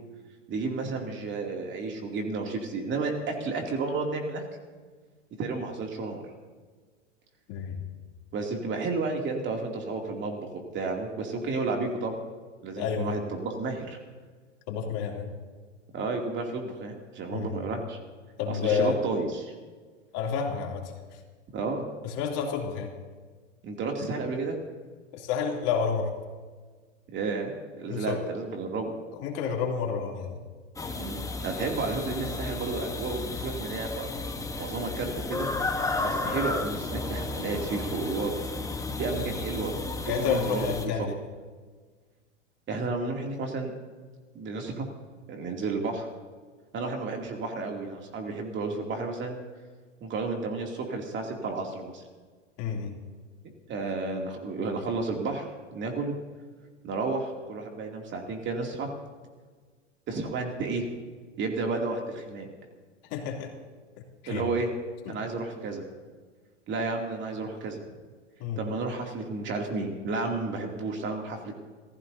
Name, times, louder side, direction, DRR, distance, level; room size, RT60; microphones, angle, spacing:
voice 1, 0.5-4.4 5.4-6.2 8.3-12.2 12.6-14.0 15.9-18.0 18.5-19.5 21.5-21.8 23.6-24.6 27.1-28.9 30.9-34.1 34.5-35.5 36.0-38.3 39.0-39.7 40.0-41.1 42.7-43.7 44.3-44.9 45.3-46.1 46.7-49.4 50.0-52.0 53.7-56.1 56.8-58.9 60.1-60.9 61.4-62.5 64.3-64.7 65.1-65.8 66.7-67.8 68.6-71.6, right 3 dB, 30° right, 1 dB, 2.8 m, -32 dB
voice 2, 7.5-7.8 12.8-13.2 14.7-15.3 17.3-17.5 18.4-18.9 20.1-20.9 22.0-22.9 25.1-26.1 27.9-28.2 29.2-30.4 40.0-41.2 52.6-53.0 63.1-63.5 64.2-64.4 65.1-65.2 68.4-68.6, left 6 dB, 45° left, 1 dB, 3.0 m, -29 dB
sound 1, 30.8-40.9, left 3 dB, 10° left, 1.2 m, -33 dB
27.5 x 15.0 x 2.8 m, 1.5 s
hypercardioid pair, 110°, 36 cm